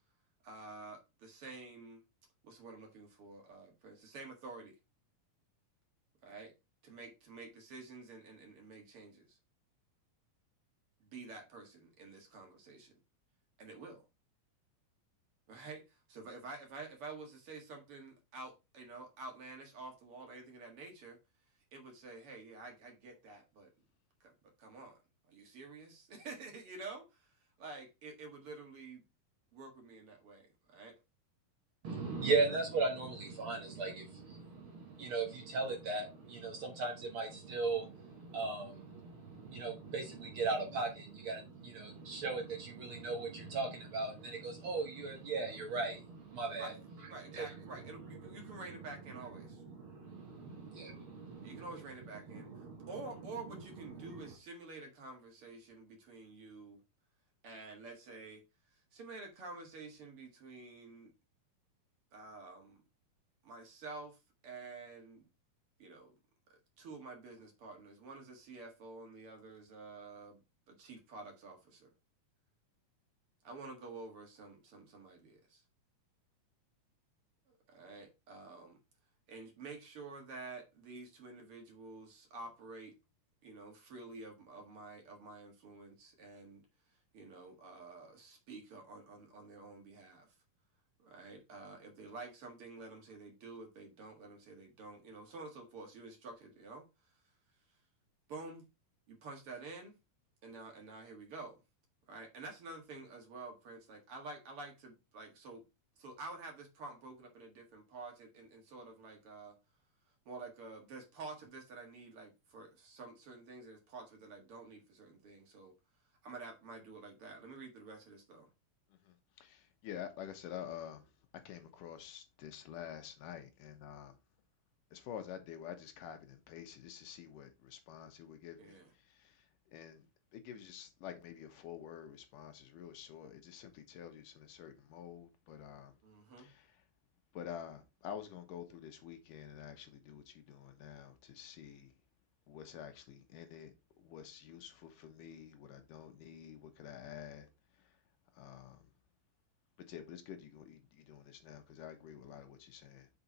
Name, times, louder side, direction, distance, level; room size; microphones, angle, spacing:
voice 1, 0.4-2.0 2.4-4.8 6.2-6.5 6.8-9.4 11.0-12.9 13.6-14.0 15.5-21.2 21.7-23.7 24.2-25.0 25.3-29.0 29.5-31.0 46.6-46.7 47.1-49.6 51.4-56.8 57.4-58.4 58.7-61.1 62.1-62.8 63.4-65.3 65.8-66.2 66.5-71.9 73.4-75.6 77.5-78.8 79.3-83.0 83.4-86.6 87.1-90.3 91.0-97.1 98.3-98.7 99.1-100.0 100.4-101.6 102.1-105.7 106.0-109.6 110.3-115.7 116.2-118.5 128.6-128.9 136.0-136.5, right 3 dB, 45° right, 2.2 m, -50 dB
voice 2, 31.8-46.7 47.3-47.5 48.0-48.6 49.6-51.6 52.3-52.9 53.9-54.3, right 3 dB, 80° right, 1.1 m, -38 dB
voice 3, 118.9-121.1 121.4-124.2 124.9-136.0 136.4-136.8 137.3-141.9 142.5-148.0 148.3-148.9 149.9-153.1, left 9 dB, 75° left, 2.5 m, -49 dB
6.0 x 5.2 x 4.1 m
omnidirectional pair, 4.0 m